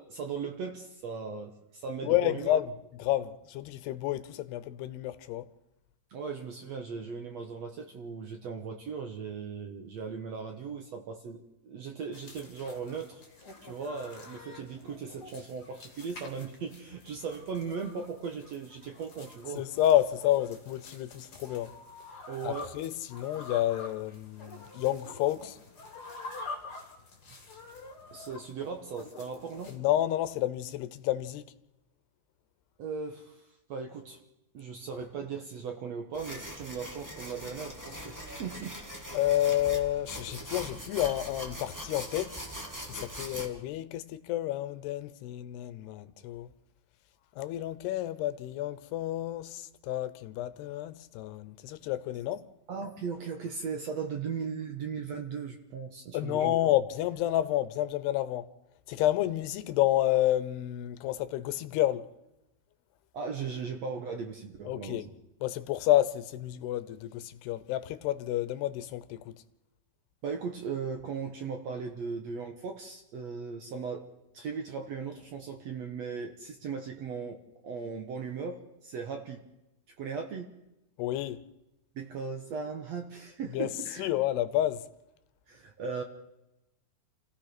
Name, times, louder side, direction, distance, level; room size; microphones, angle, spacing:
voice 1, 0.0-2.5 6.1-13.2 13.6-19.7 22.3-22.7 28.1-29.8 32.8-34.2 34.5-38.8 52.7-56.6 63.1-65.1 70.2-74.1 74.3-79.5 80.0-80.6 82.0-84.1 85.5-86.0, right 5 dB, 60° right, 1.9 m, -38 dB
voice 2, 2.0-2.7 3.0-5.5 19.6-21.7 22.4-25.6 29.7-31.4 39.1-42.4 42.9-46.5 47.4-52.4 56.1-58.5 58.9-62.1 64.6-65.1 65.4-69.3 81.0-81.4 83.5-83.7 84.0-84.8, left 13 dB, 90° left, 3.0 m, -30 dB
sound 1, 12.1-29.8, left 3 dB, 35° left, 4.1 m, -47 dB
sound 2, 36.1-43.5, equal, 10° right, 1.1 m, -42 dB
29.0 x 15.5 x 6.1 m
omnidirectional pair, 4.6 m